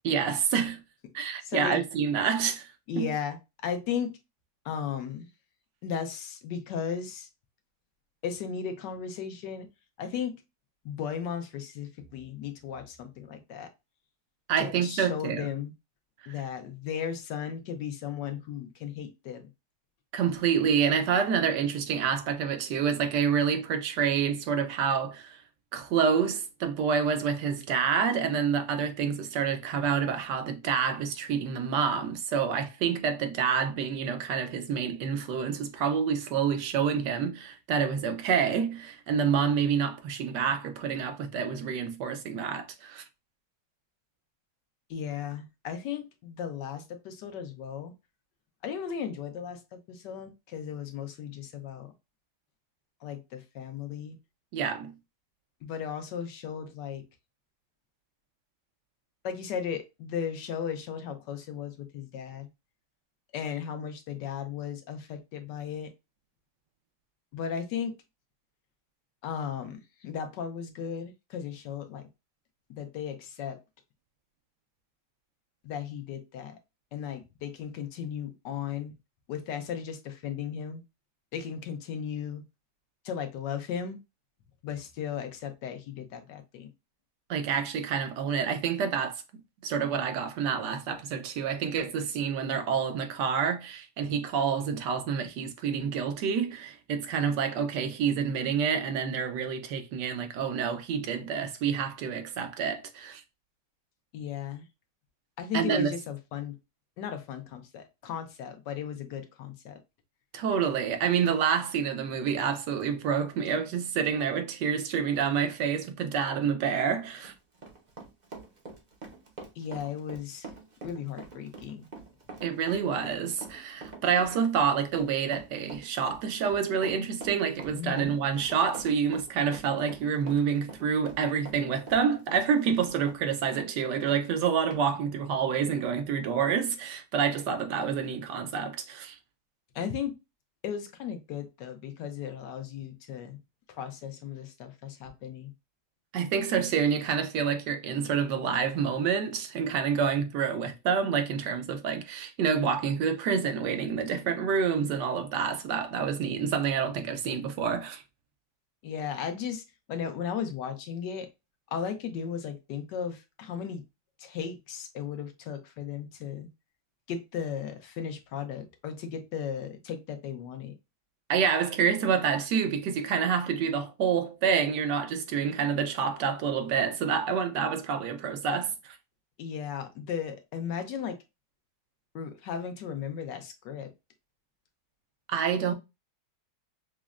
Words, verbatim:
Yes. So Yeah, I've seen that. yeah, I think um that's because it's a needed conversation. I think boy moms specifically need to watch something like that I to think so show too. them that their son can be someone who can hate them. Completely. And I thought another interesting aspect of it too is like I really portrayed sort of how close the boy was with his dad, and then the other things that started to come out about how the dad was treating the mom. So I think that the dad being, you know, kind of his main influence was probably slowly showing him that it was okay. And the mom maybe not pushing back or putting up with it was reinforcing that. Yeah, I think the last episode as well. I didn't really enjoy the last episode because it was mostly just about like the family, Yeah. but it also showed like like you said it the show it showed how close it was with his dad and how much the dad was affected by it. But I think um that part was good because it showed like that they accept that he did that and like they can continue on with that instead of just defending him. They can continue to like love him but still accept that he did that bad thing. Like actually kind of own it. I think that that's sort of what I got from that last episode too. I think it's the scene when they're all in the car and he calls and tells them that he's pleading guilty. It's kind of like, okay, he's admitting it, and then they're really taking in like, oh no, he did this. We have to accept it. Yeah, I think And it then was just this a fun, not a fun concept concept, but it was a good concept. totally. I mean, the last scene of the movie absolutely broke me. I was just sitting there with tears streaming down my face with the dad and the bear. Yeah, it was really heartbreaking. It really was. But I also thought like the way that they shot the show was really interesting. Like it was done in one shot, so you almost kind of felt like you were moving through everything with them. I've heard people sort of criticize it too. Like they're like, there's a lot of walking through hallways and going through doors. But I just thought that that was a neat concept. I think it was kind of good though because it allows you to process some of the stuff that's happening. I think so too. And you kind of feel like you're in sort of the live moment and kind of going through it with them, like in terms of like, you know, walking through the prison, waiting in the different rooms and all of that. So that that was neat and something I don't think I've seen before. Yeah, I just when it, when I was watching it, all I could do was like think of how many takes it would have took for them to get the finished product or to get the take that they wanted. Uh, Yeah, I was curious about that too because you kind of have to do the whole thing. You're not just doing kind of the chopped up little bit. So that I want that was probably a process. Yeah, the imagine like re- having to remember that script. I don't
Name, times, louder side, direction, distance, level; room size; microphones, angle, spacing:
voice 1, 0.0-0.8 1.1-2.7 3.0-3.1 14.5-15.5 20.1-25.4 25.7-43.0 54.5-54.9 87.3-89.2 89.6-103.2 105.5-105.9 110.3-117.3 122.4-139.2 146.1-158.0 171.3-179.0 185.3-185.7, right 7 dB, 85° right, 1.3 m, -28 dB
voice 2, 1.4-1.8 2.9-3.4 3.6-4.1 4.6-5.3 5.8-7.3 8.2-9.7 10.0-10.4 10.8-13.7 14.6-15.7 16.3-19.5 44.9-47.9 48.6-51.9 53.0-54.2 55.6-57.0 59.2-62.5 63.3-65.9 67.3-67.9 69.2-72.1 72.7-73.6 75.6-76.6 76.9-78.9 79.3-80.8 81.3-82.4 83.0-84.0 84.6-86.7 104.1-104.7 105.4-106.6 107.0-109.8 119.6-120.5 120.8-121.9 127.7-128.1 139.7-140.1 140.6-143.4 143.7-145.5 158.8-159.6 159.9-161.3 161.7-163.8 164.2-166.5 167.1-170.8 179.4-181.2 182.1-183.9, left 7 dB, 85° left, 1.3 m, -36 dB
Run, 117.1-133.7 134.1-134.2 134.7-134.8, right 3 dB, 50° right, 0.5 m, -45 dB
5.9 x 2.1 x 2.4 m
omnidirectional pair, 1.8 m